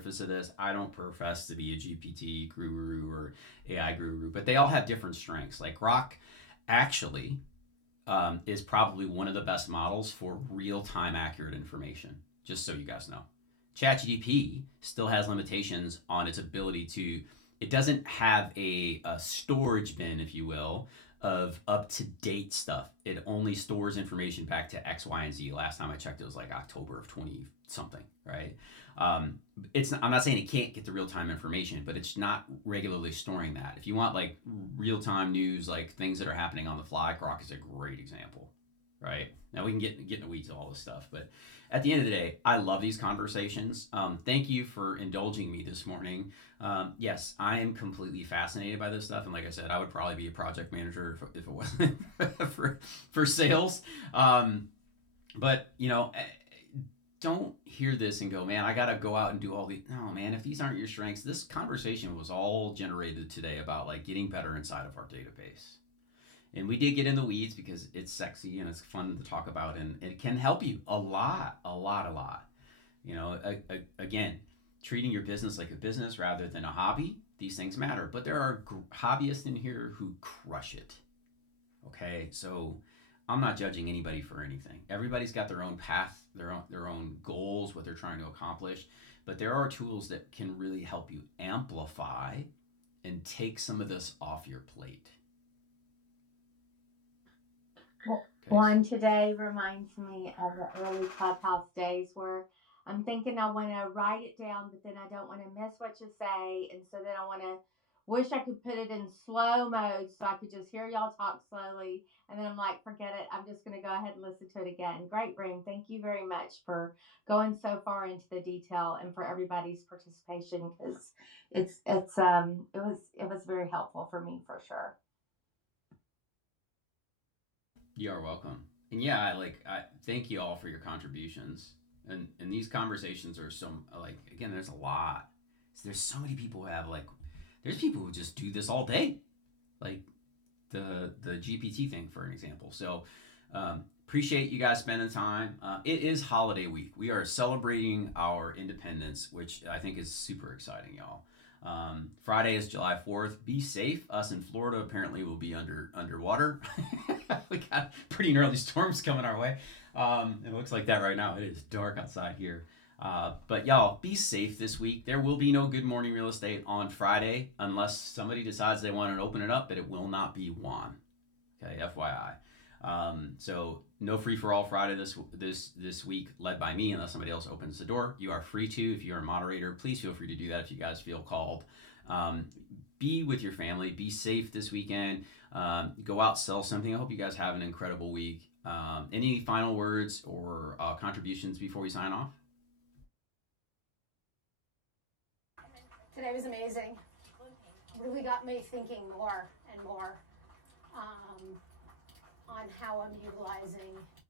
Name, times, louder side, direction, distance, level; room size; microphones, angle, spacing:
voice 1, 0.0-7.4 8.1-12.2 12.5-13.2 13.8-17.2 17.6-27.4 27.7-38.3 39.0-54.6 55.3-56.3 56.7-56.8 57.2-65.7 66.5-72.4 73.0-74.4 74.8-80.8 81.9-82.8 83.3-92.5 93.0-94.9 101.0-101.2 128.0-128.6 128.9-131.7 132.1-135.2 135.8-137.0 137.6-139.2 139.8-140.0 140.7-143.8 144.1-151.2 151.6-162.6 163.0-170.9 171.6-172.3 172.8-188.4 188.6-192.3, left 4 dB, 65° left, 1.0 m, -34 dB
voice 2, 98.5-102.4 102.9-105.9 106.2-107.6 108.1-112.0 112.3-119.8 120.3-124.9, left 2 dB, ahead, 0.4 m, -34 dB
voice 3, 195.6-200.2 200.8-201.9 202.2-204.0, right 3 dB, 30° right, 1.8 m, -41 dB
4.0 x 2.3 x 2.4 m
omnidirectional pair, 1.3 m